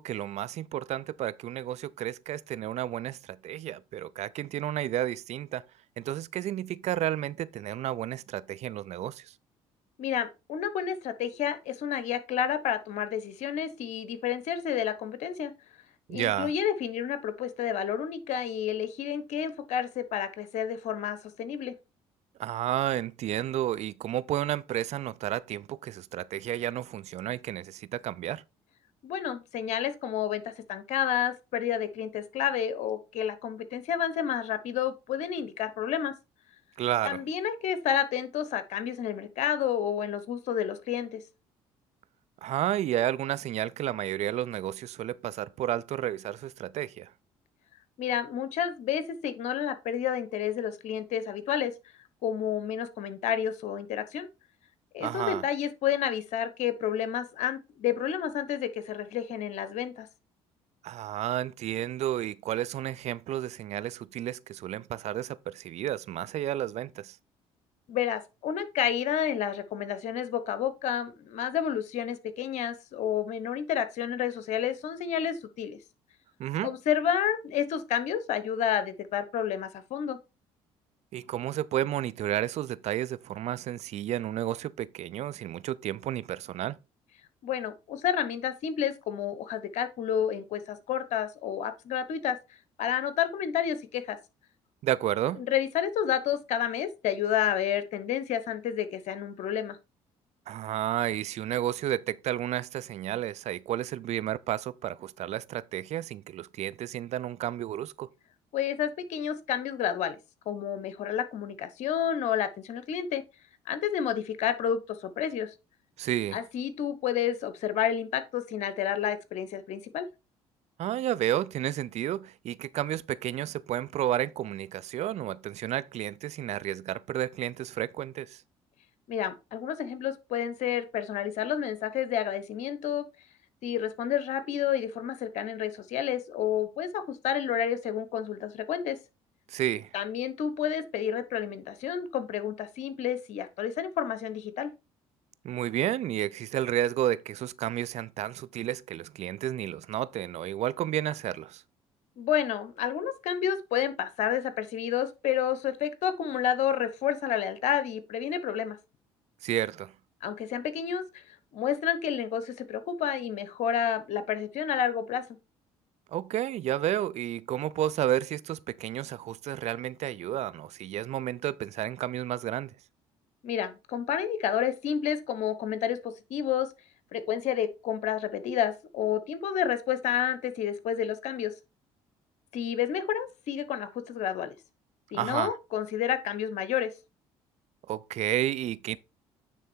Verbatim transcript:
Que lo más importante para que un negocio crezca es tener una buena estrategia, pero cada quien tiene una idea distinta. Entonces, ¿qué significa realmente tener una buena estrategia en los negocios? Mira, una buena estrategia es una guía clara para tomar decisiones y diferenciarse de la competencia. Ya, Incluye definir una propuesta de valor única y elegir en qué enfocarse para crecer de forma sostenible. ah, entiendo. ¿Y cómo puede una empresa notar a tiempo que su estrategia ya no funciona y que necesita cambiar? Bueno, señales como ventas estancadas, pérdida de clientes clave o que la competencia avance más rápido pueden indicar problemas. Claro. También hay que estar atentos a cambios en el mercado o en los gustos de los clientes. Ah, ¿y hay alguna señal que la mayoría de los negocios suele pasar por alto revisar su estrategia? Mira, muchas veces se ignora la pérdida de interés de los clientes habituales, como menos comentarios o interacción. Esos Ajá. detalles pueden avisar que problemas an- de problemas antes de que se reflejen en las ventas. Ah, entiendo. ¿Y cuáles son ejemplos de señales útiles que suelen pasar desapercibidas, más allá de las ventas? Verás, una caída en las recomendaciones boca a boca, más devoluciones pequeñas o menor interacción en redes sociales son señales sutiles. Ujú. Observar estos cambios ayuda a detectar problemas a fondo. ¿Y cómo se puede monitorear esos detalles de forma sencilla en un negocio pequeño, sin mucho tiempo ni personal? Bueno, usa herramientas simples como hojas de cálculo, encuestas cortas o apps gratuitas para anotar comentarios y quejas. ¿De acuerdo? Revisar estos datos cada mes te ayuda a ver tendencias antes de que sean un problema. Ah, y si un negocio detecta alguna de estas señales, ahí cuál es el primer paso para ajustar la estrategia sin que los clientes sientan un cambio brusco. Pues haz pequeños cambios graduales, como mejorar la comunicación o la atención al cliente, antes de modificar productos o precios. Sí. Así tú puedes observar el impacto sin alterar la experiencia principal. Ah, ya veo, tiene sentido. ¿Y qué cambios pequeños se pueden probar en comunicación o atención al cliente sin arriesgar perder clientes frecuentes? Mira, algunos ejemplos pueden ser personalizar los mensajes de agradecimiento, si respondes rápido y de forma cercana en redes sociales, o puedes ajustar el horario según consultas frecuentes. Sí. También tú puedes pedir retroalimentación con preguntas simples y actualizar información digital. Muy bien, y existe el riesgo de que esos cambios sean tan sutiles que los clientes ni los noten, o igual conviene hacerlos. Bueno, algunos cambios pueden pasar desapercibidos, pero su efecto acumulado refuerza la lealtad y previene problemas. Cierto. Aunque sean pequeños, muestran que el negocio se preocupa y mejora la percepción a largo plazo. Ok, ya veo. ¿Y cómo puedo saber si estos pequeños ajustes realmente ayudan o si ya es momento de pensar en cambios más grandes? Mira, compara indicadores simples como comentarios positivos, frecuencia de compras repetidas o tiempo de respuesta antes y después de los cambios. Si ves mejoras, sigue con ajustes graduales. Si no, Ajá. considera cambios mayores. Ok, ¿y qué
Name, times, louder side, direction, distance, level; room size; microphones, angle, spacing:
voice 1, 0.0-5.6 6.0-9.3 16.1-16.5 22.4-28.4 36.8-37.2 42.4-47.1 55.0-55.4 60.8-67.2 76.4-76.7 81.1-86.8 94.8-95.5 100.5-108.1 116.0-116.4 120.8-128.4 139.5-139.9 145.4-151.6 159.4-159.9 166.1-172.7 185.1-185.6 187.9-189.0, right 12 dB, 60° right, 0.5 m, -31 dB
voice 2, 10.0-15.5 16.1-21.7 29.0-36.1 37.0-41.2 48.0-51.7 52.2-54.3 54.9-60.1 67.9-75.8 76.6-80.2 87.4-92.4 92.8-94.2 95.4-99.8 108.5-110.1 110.5-113.2 113.7-115.5 116.3-120.1 129.1-133.0 133.6-139.0 139.9-144.7 152.2-158.8 160.2-165.2 173.4-176.7 177.1-181.5 182.5-184.5 185.1-186.9, left 9 dB, 65° left, 1.0 m, -30 dB
9.7 x 3.4 x 4.5 m
supercardioid pair, 70°, 13 cm